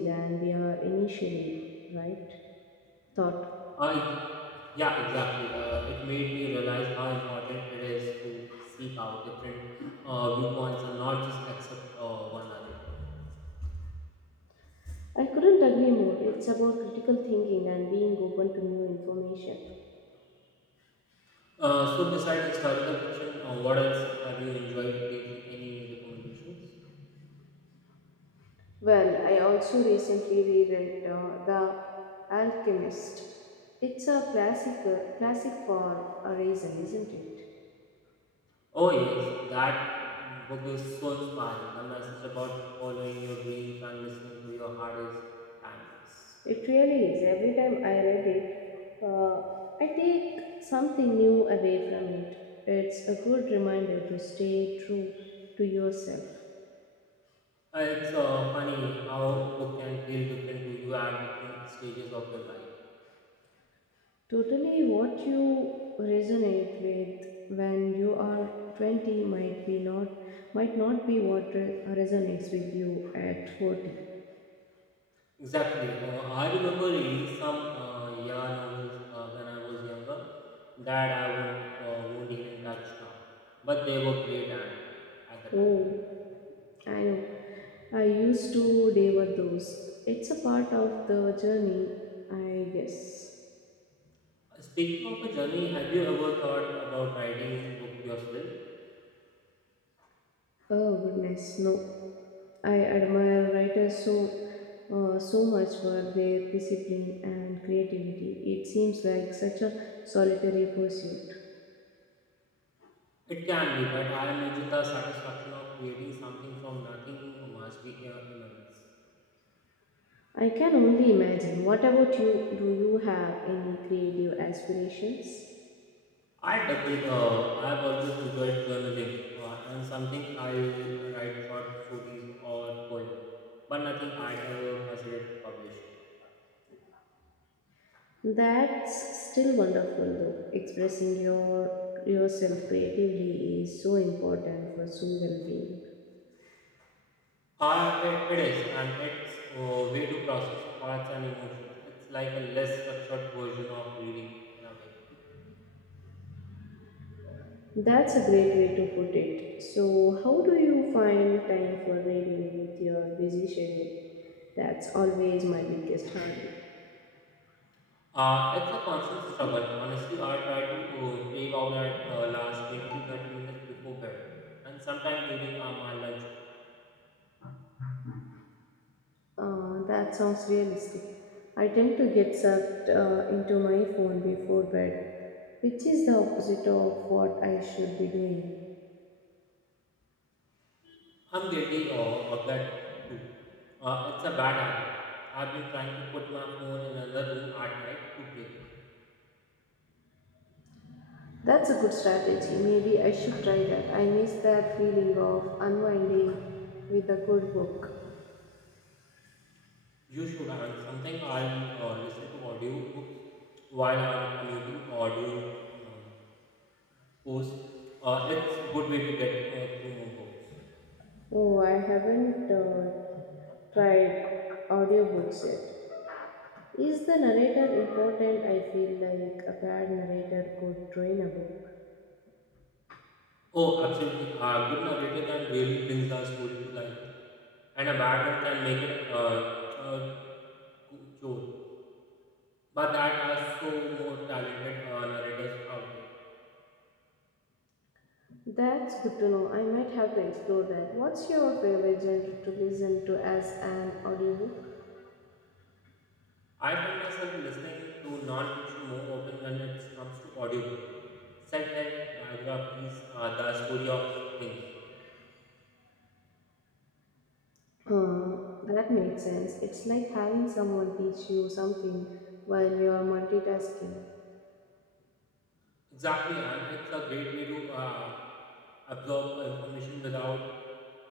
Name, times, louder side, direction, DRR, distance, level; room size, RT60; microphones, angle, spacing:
voice 1, 0.0-1.5 1.9-2.2 3.2-3.4 8.5-8.7 9.8-10.0 13.0-13.3 15.1-19.6 28.8-31.8 32.3-33.1 33.8-37.2 46.4-48.4 49.0-49.4 49.8-50.2 50.7-52.2 52.7-55.3 55.6-56.2 64.3-65.7 66.0-67.1 67.5-68.5 68.8-74.0 85.5-86.0 86.9-89.7 90.1-91.9 92.3-93.3 100.7-101.8 102.6-104.6 104.9-111.2 120.3-125.4 138.2-141.7 142.0-145.8 155.3-155.5 156.3-159.3 159.6-163.9 164.6-166.5 169.4-169.5 177.4-178.2 179.4-181.0 181.6-185.1 185.6-188.5 190.9-191.0 201.1-208.2 221.3-224.3 224.7-225.6 225.9-226.3 226.7-231.5 232.9-233.0 248.5-254.5 267.9-272.1 272.5-274.0, left 3 dB, 70° left, 4 dB, 0.7 m, -27 dB
voice 2, 3.8-4.1 4.7-8.4 8.8-13.0 13.6-13.7 14.9-15.0 21.6-26.6 38.7-39.9 40.2-42.5 42.8-45.1 45.6-46.3 57.7-62.7 75.4-80.2 80.8-83.1 83.6-85.0 85.3-85.4 94.5-98.5 113.3-118.6 126.4-133.2 133.7-135.8 146.4-146.5 147.6-154.9 166.1-166.3 168.1-174.2 174.6-176.2 191.3-192.6 193.1-193.2 193.8-194.9 195.3-198.5 210.1-213.1 213.7-215.4 215.7-216.1 217.2-217.5 218.0-220.3 233.5-236.9 237.7-239.5 239.7-240.1 240.9-241.5 242.7-246.0 256.6-260.8 261.5-264.1 264.4-264.6 275.9-278.2 278.9-280.4, left 1 dB, 20° left, -6 dB, 2.5 m, -33 dB
21.0 x 20.5 x 2.7 m, 2.5 s
head